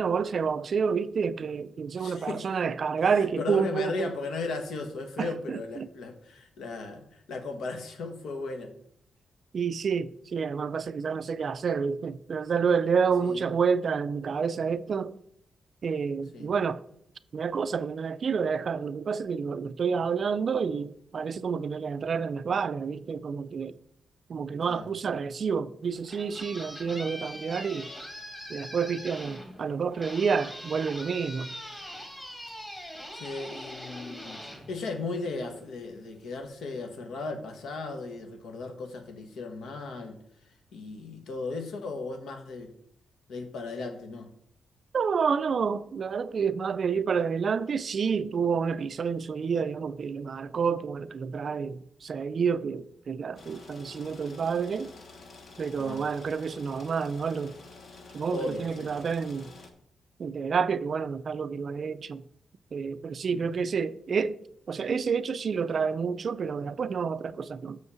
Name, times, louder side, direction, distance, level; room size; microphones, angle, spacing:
voice 1, 0.0-4.1 5.2-5.9 9.5-15.1 15.8-16.8 17.3-23.7 24.3-27.9 28.5-31.5 44.9-54.9 55.6-57.5 58.1-59.5 60.2-62.2 62.7-64.4 64.7-67.8, right 6 dB, 40° right, 0.3 m, -29 dB
voice 2, 2.0-2.4 3.1-8.7 13.2-13.5 16.3-16.5 24.7-24.9 33.1-34.4 34.7-40.2 40.7-42.7 43.3-44.3 55.8-56.0 58.3-58.9 63.3-63.6, left 3 dB, 85° left, 1.3 m, -36 dB
sound 1, 25.8-35.5, equal, 15° left, 1.5 m, -42 dB
sound 2, 53.3-59.7, left 3 dB, 50° left, 1.2 m, -49 dB
6.3 x 5.4 x 6.9 m
wide cardioid pair, 180°, 0 cm